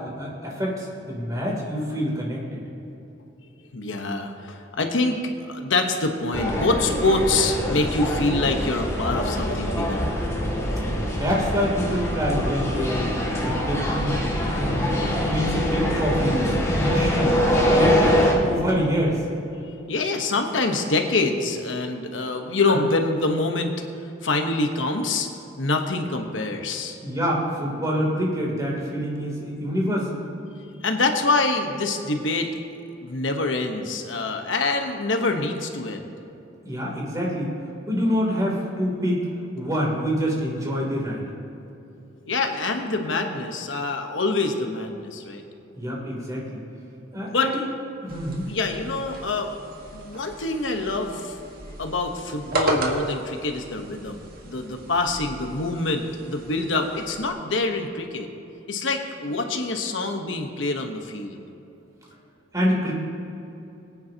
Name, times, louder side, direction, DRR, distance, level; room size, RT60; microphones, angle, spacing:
voice 1, 0.2-2.6 11.2-13.1 13.4-14.2 14.5-17.4 17.7-19.2 27.0-30.2 36.6-37.5 37.9-39.3 39.5-41.2 45.7-46.6 47.1-47.7 48.0-48.5 62.5-62.9, equal, 20° right, -4 dB, 3.0 m, -26 dB
voice 2, 3.7-10.1 11.1-11.2 19.9-23.7 24.2-25.3 25.6-27.0 30.8-32.5 33.0-36.1 42.3-45.4 47.3-47.5 48.5-49.5 49.9-51.3 51.8-58.3 58.7-61.4, left 3 dB, 75° left, 4 dB, 1.1 m, -25 dB
sound 1, 6.3-18.3, equal, 15° left, 2.1 m, -24 dB
sound 2, 48.1-57.3, right 2 dB, 50° right, 1.6 m, -34 dB
22.5 x 9.5 x 2.9 m, 2.9 s
head